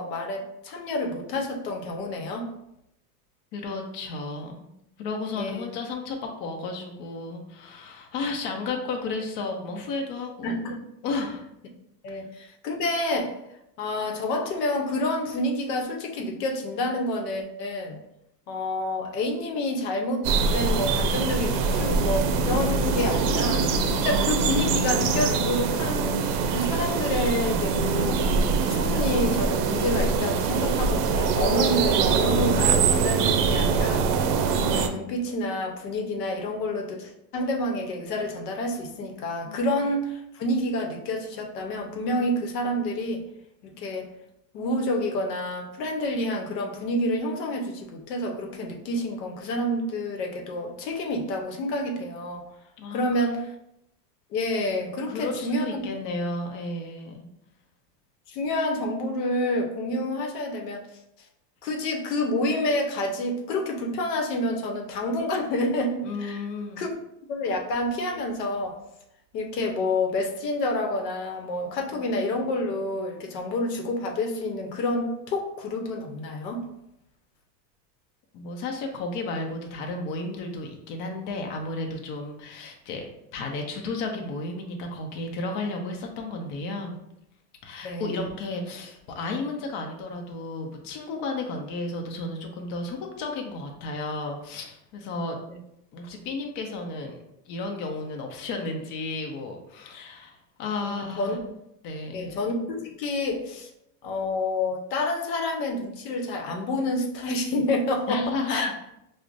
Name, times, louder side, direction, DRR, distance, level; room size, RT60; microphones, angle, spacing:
voice 1, 0.0-2.5 5.3-5.7 10.4-10.8 12.0-13.4 13.8-18.0 18.5-23.7 24.0-26.2 26.5-28.3 28.7-34.1 34.7-43.2 43.6-44.1 44.5-52.4 52.9-53.5 54.3-55.8 58.3-60.8 61.6-66.4 66.8-67.0 67.3-68.8 69.3-76.6 87.8-88.3 95.5-95.6 100.8-101.4 102.1-103.7 104.0-108.7, left 1 dB, 85° left, 2 dB, 0.8 m, -28 dB
voice 2, 3.5-4.7 5.0-10.6 11.0-11.4 36.2-36.3 39.5-39.6 52.8-53.0 54.9-57.3 66.0-66.8 71.6-72.3 78.3-87.0 87.6-95.4 95.9-97.2 97.5-101.4 101.8-102.3 108.1-108.7, left 3 dB, 45° left, 2 dB, 0.6 m, -33 dB
sound 1, 20.2-34.9, right 5 dB, 70° right, 0.6 m, -23 dB
4.6 x 2.1 x 2.5 m, 0.80 s
supercardioid pair, 130°, 47 cm